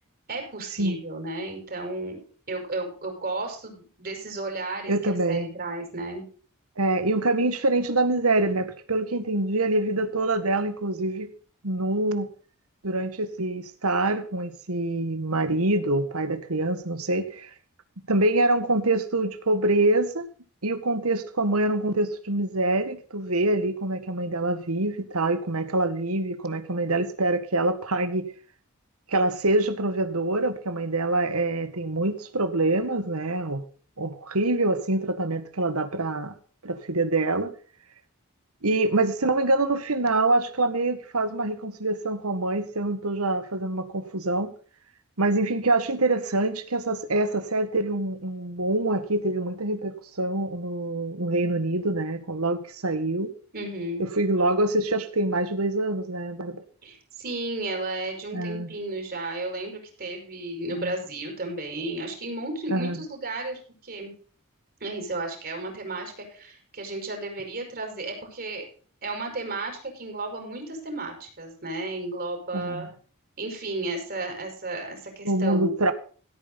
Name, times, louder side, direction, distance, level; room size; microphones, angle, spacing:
voice 1, 0.3-2.2 2.5-6.2 53.5-54.1 56.8-64.1 64.8-68.6 69.0-72.9 73.4-75.7, right 2 dB, 45° right, 5.8 m, -33 dB
voice 2, 4.9-5.5 6.8-11.3 11.6-12.3 12.8-17.5 18.1-20.3 20.6-28.3 29.1-33.6 34.0-36.3 36.6-37.5 38.6-44.5 45.2-53.3 54.0-56.6 58.3-58.7 60.8-60.9 62.7-63.0 72.5-72.9 75.2-75.9, right 2 dB, 75° right, 1.7 m, -25 dB
16.5 x 9.0 x 4.0 m
head